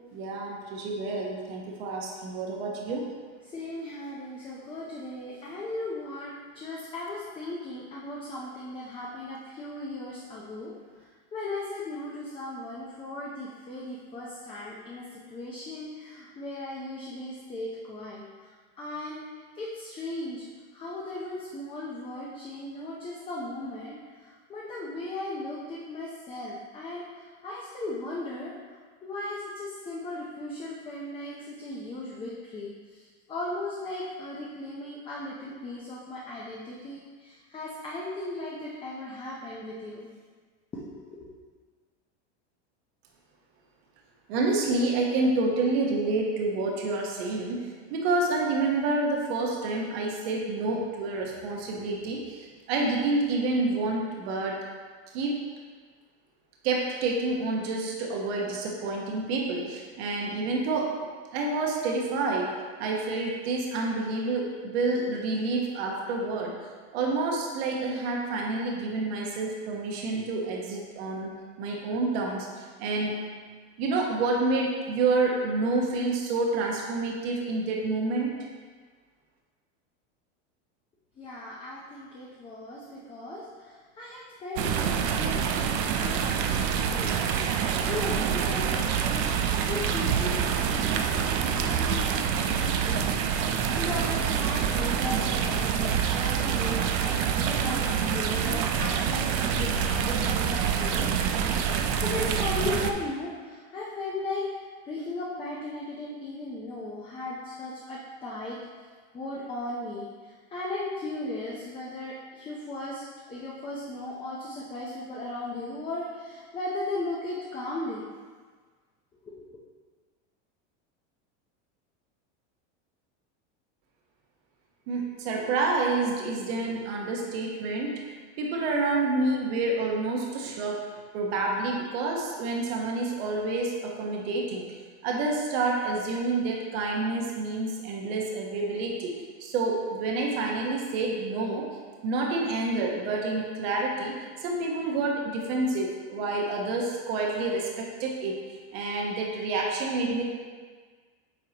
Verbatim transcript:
Yeah, I'm pretty well. Thank you for asking. What about you? Same here, doing so good today. And you know what? Just I was thinking about something that happened a few years ago when I said no to someone for the very first time in a situation where I usually stayed quiet. And it's strange how that one small word changed not just the moment, but the way I looked at myself. And I still wonder why such a simple refusal felt like such a huge victory. Almost like uh, reclaiming a little piece of my identity. Has anything like that ever happened with you? Honestly, I can totally relate to what you are saying because I remember the first time I said no to a responsibility I didn't even want but keep kept taking on just to avoid disappointing people. And even though I was terrified, I felt this unbelievable relief afterward, almost like I had finally given myself permission to exit on my own terms. And you know what made your no feel so transformative in that moment? Yeah, I think it was because I had spent years believing that saying yes would make me successful, would make me confident, and would make me secure. And the opportunity that suddenly felt away just a few days when I tried to give out of that fear. So when finally said no, I felt like breaking a pattern I didn't even know had such a tight hold on me. And I'm curious whether you first your first no also surprise people around you or whether they look it calmly. Hmm, surprised is an understatement. People around me were almost shocked, probably because when someone is always accommodating, others start assuming that kindness means endless availability. So, when I finally said no, not in anger but in clarity, some people got defensive while others quietly respected it, and that reaction made me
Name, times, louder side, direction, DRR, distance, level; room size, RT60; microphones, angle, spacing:
voice 1, 0.1-3.0 44.3-47.6 47.9-54.6 55.1-55.4 56.6-60.9 61.3-62.5 62.8-66.5 66.9-73.2 73.8-78.3 124.9-127.9 128.4-130.8 131.1-134.7 135.0-141.6 142.0-148.4 148.7-150.2, right 3 dB, 65° right, -1 dB, 1.3 m, -28 dB
voice 2, 3.4-10.7 11.3-15.0 15.3-18.2 18.8-19.2 19.5-20.4 20.7-28.5 29.0-40.1 40.7-41.3 81.2-87.1 87.9-89.3 89.7-101.6 101.9-104.4 104.9-108.6 109.1-110.1 110.5-118.1, left 2 dB, 15° left, -5 dB, 0.7 m, -37 dB
sound 1, 84.6-102.9, right 7 dB, 50° right, 0.5 m, -26 dB
8.7 x 4.6 x 2.9 m, 1.5 s
supercardioid pair, 150°, 33 cm